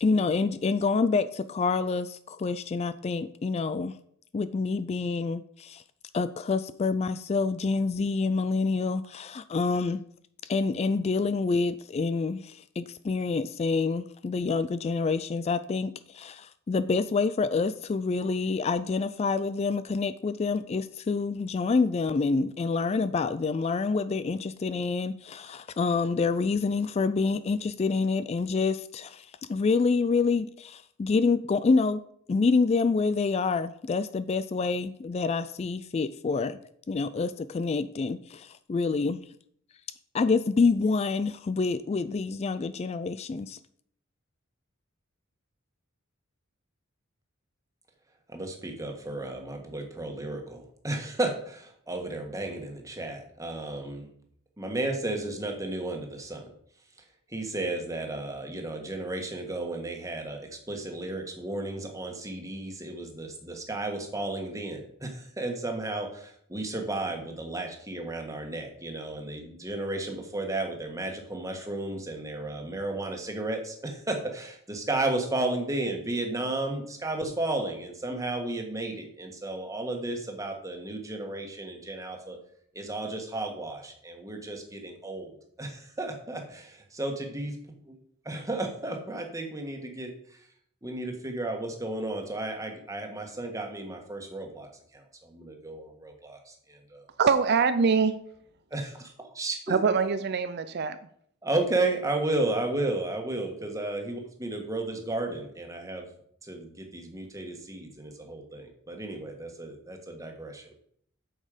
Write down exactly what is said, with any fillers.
You know, and and going back to Carla's question, I think, you know, with me being a cusper myself, Gen Z and millennial, um, and and dealing with and experiencing the younger generations, I think the best way for us to really identify with them and connect with them is to join them and, and learn about them, learn what they're interested in, um, their reasoning for being interested in it, and just really, really getting, go, you know, meeting them where they are. That's the best way that I see fit for, you know, us to connect and really, I guess, be one with with these younger generations. I'm gonna speak up for uh, my boy Pro Lyrical over there banging in the chat. Um, my man says there's nothing new under the sun. He says that uh, you know, a generation ago when they had uh, explicit lyrics warnings on C Ds, it was the the sky was falling then, and somehow we survived with a latchkey around our neck. You know, and the generation before that with their magical mushrooms and their uh, marijuana cigarettes, the sky was falling then. Vietnam, the sky was falling, and somehow we have made it. And so all of this about the new generation and Gen Alpha is all just hogwash, and we're just getting old. So to these, I think we need to get, we need to figure out what's going on. So I, I, I my son got me my first Roblox account, so I'm gonna go on Roblox and. Uh, oh, add me. Oh, I'll put my username in the chat. Okay, I will, I will, I will, because uh, he wants me to grow this garden, and I have to get these mutated seeds, and it's a whole thing. But anyway, that's a that's a digression.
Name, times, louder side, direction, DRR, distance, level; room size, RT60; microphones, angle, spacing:
voice 1, 0.0-4.0 4.3-5.8 6.1-10.0 10.5-32.0 32.3-36.6 36.9-39.2 40.1-43.6, left 4 dB, 30° left, 14 dB, 0.3 m, -27 dB
voice 2, 48.3-54.1 54.6-56.5 57.3-82.4 82.7-88.0 88.2-90.5 90.8-97.1 98.7-99.8 101.4-106.1 106.4-110.8, right 2 dB, 15° right, 2 dB, 1.6 m, -33 dB
voice 3, 97.2-98.2 99.7-101.0, right 5 dB, 55° right, 12 dB, 0.5 m, -23 dB
8.8 x 6.4 x 5.0 m, 0.65 s
head